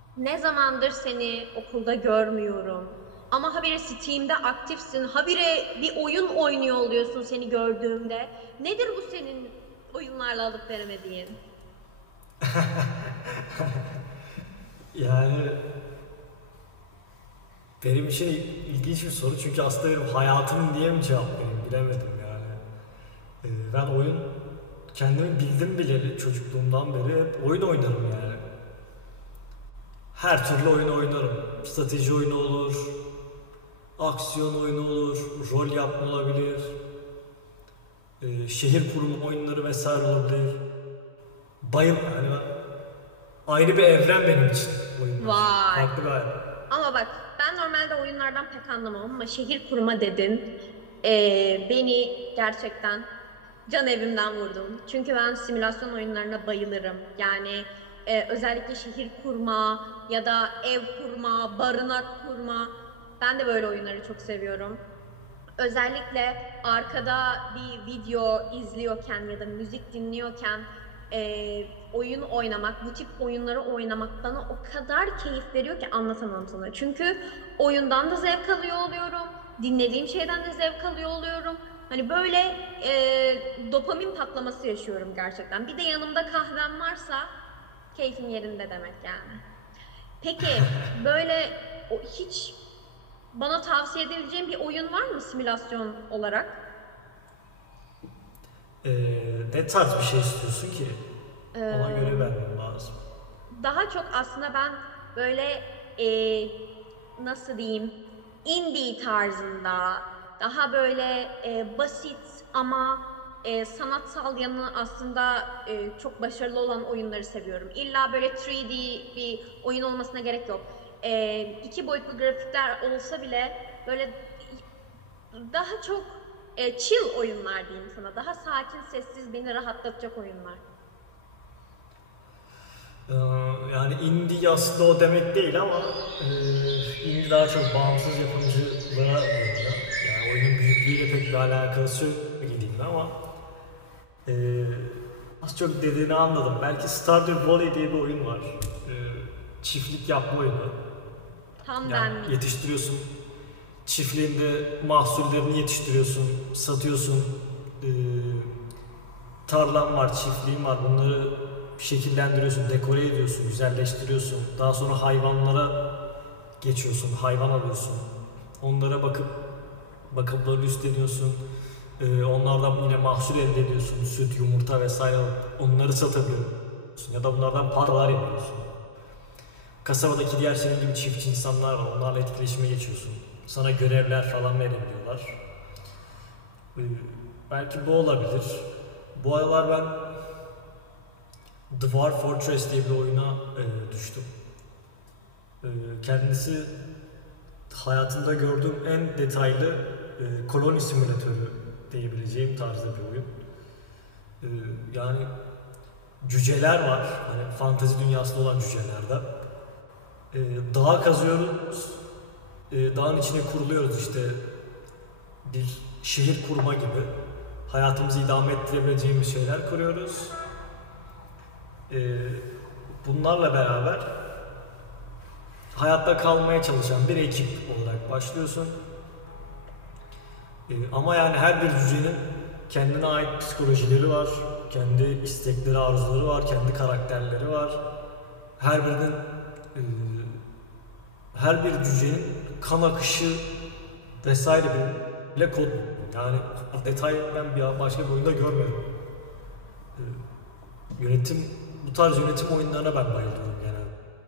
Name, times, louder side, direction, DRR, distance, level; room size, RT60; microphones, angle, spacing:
voice 1, 0.2-2.9 3.3-8.3 8.6-9.5 9.9-11.3 45.2-45.9 46.7-47.1 47.4-50.7 51.0-52.1 52.4-53.1 53.7-57.6 58.1-59.8 60.1-62.7 63.2-64.8 65.6-66.4 66.6-70.6 71.1-79.3 79.6-81.6 81.9-87.3 88.0-89.4 89.8-90.6 90.9-91.5 91.9-92.5 93.3-96.5 101.5-102.3 103.5-104.8 105.2-105.6 106.0-106.5 107.2-107.9 108.4-110.0 110.4-112.1 112.5-113.0 113.4-120.6 121.0-123.5 123.9-124.1 124.5-124.6 125.3-126.0 126.6-130.6 151.6-152.3, right 7 dB, 70° right, 11 dB, 1.3 m, -28 dB
voice 2, 12.4-13.9 14.9-15.5 17.8-18.4 18.7-22.6 23.4-24.2 25.0-28.4 30.2-31.4 31.8-32.9 34.0-36.7 38.2-40.5 41.7-42.5 43.5-44.7 45.0-45.3 45.8-46.3 90.4-90.9 98.8-101.0 101.7-102.8 133.1-135.9 136.2-143.1 144.3-144.8 145.4-148.4 148.9-149.2 149.6-150.7 151.8-153.0 153.9-157.3 157.8-158.5 159.5-161.3 161.8-165.7 166.6-168.0 168.6-169.3 170.1-171.4 172.0-175.3 175.6-176.5 177.1-178.4 179.9-183.0 183.5-185.3 186.8-187.1 187.5-188.6 189.2-189.9 191.7-194.1 195.6-196.6 197.7-199.8 200.2-201.5 201.9-203.2 204.4-205.3 206.2-209.2 210.3-211.8 212.7-214.4 215.5-215.8 216.0-217.1 217.7-220.5 221.9-222.4 223.0-224.0 225.8-228.7 230.7-232.2 232.7-234.4 234.7-237.8 238.6-239.2 239.8-240.3 241.3-242.3 242.6-243.4 244.2-244.9 245.4-245.8 246.1-248.8 250.0-250.1 251.0-251.5 251.8-253.9, left 4 dB, 40° left, 3 dB, 2.0 m, -24 dB
sound 1, 135.7-141.3, right 2 dB, 50° right, 3.4 m, -32 dB
23.5 x 21.0 x 5.6 m, 2.4 s
omnidirectional pair, 1.7 m